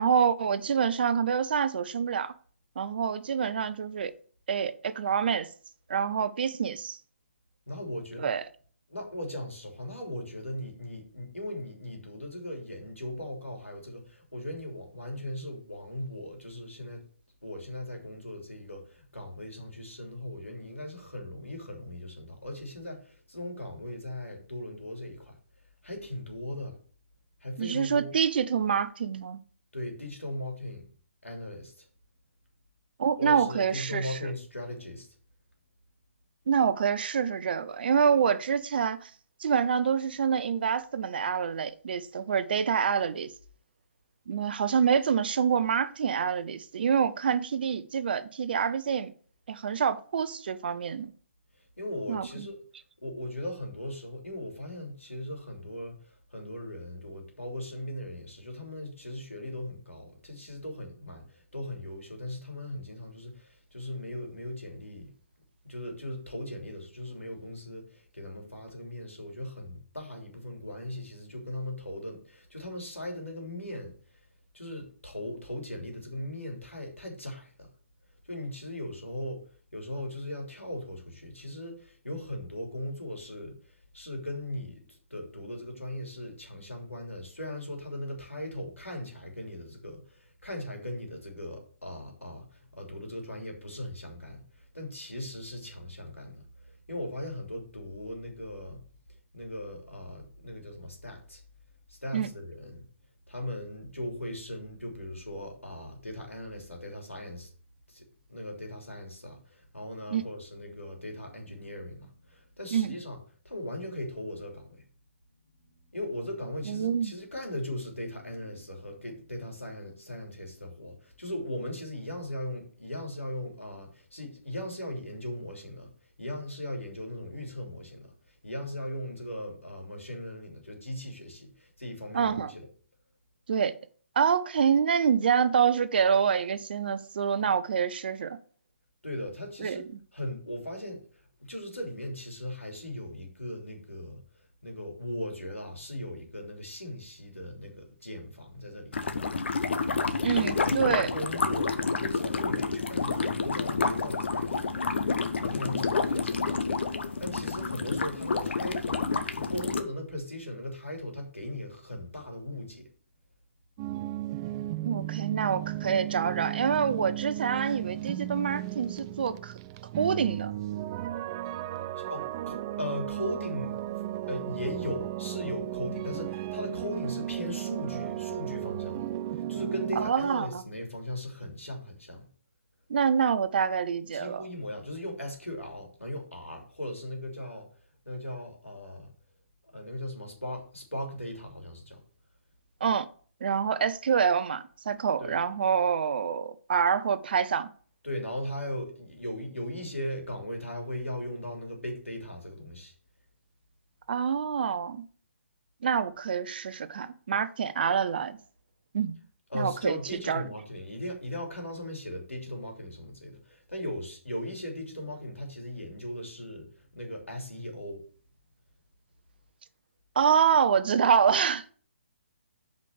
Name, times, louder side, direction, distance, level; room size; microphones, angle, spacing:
voice 1, 0.0-2.3 2.8-4.1 4.5-5.5 5.9-7.0 8.2-8.4 27.6-29.4 33.0-34.2 36.5-39.1 39.4-43.3 44.3-49.1 49.5-51.1 52.1-52.5 102.1-102.3 110.1-110.2 112.7-113.0 116.7-117.1 132.1-132.5 133.5-133.7 134.2-138.4 139.6-139.8 150.2-151.1 164.8-169.5 170.0-170.5 180.0-180.6 182.9-184.5 192.8-193.1 193.4-197.7 204.1-205.1 205.8-208.4 208.9-209.1 209.5-210.0 210.3-210.4 220.2-221.6, right 7 dB, 50° right, 0.7 m, -26 dB
voice 2, 7.7-8.3 8.9-17.0 17.4-25.4 25.8-26.8 27.4-28.1 29.7-30.8 31.2-31.9 33.2-35.1 51.8-52.6 53.0-65.1 65.6-73.9 74.5-77.7 78.3-79.4 79.7-83.6 83.9-98.8 99.3-101.4 101.9-102.8 103.3-107.5 107.9-108.0 108.3-113.2 113.4-114.8 115.6-125.9 126.2-128.1 128.4-132.7 139.0-139.8 140.1-141.0 141.4-144.2 144.6-149.2 150.2-162.9 172.0-173.8 174.3-179.1 179.3-182.2 184.1-187.7 188.0-189.1 189.7-192.0 195.2-195.4 198.0-202.9 209.5-218.0, left 1 dB, 85° left, 3.2 m, -38 dB
sound 1, 148.9-159.8, left 4 dB, 60° left, 1.0 m, -29 dB
sound 2, 163.8-180.1, right 14 dB, 25° right, 0.4 m, -35 dB
8.4 x 5.2 x 6.4 m
figure-of-eight pair, 135°, 7 cm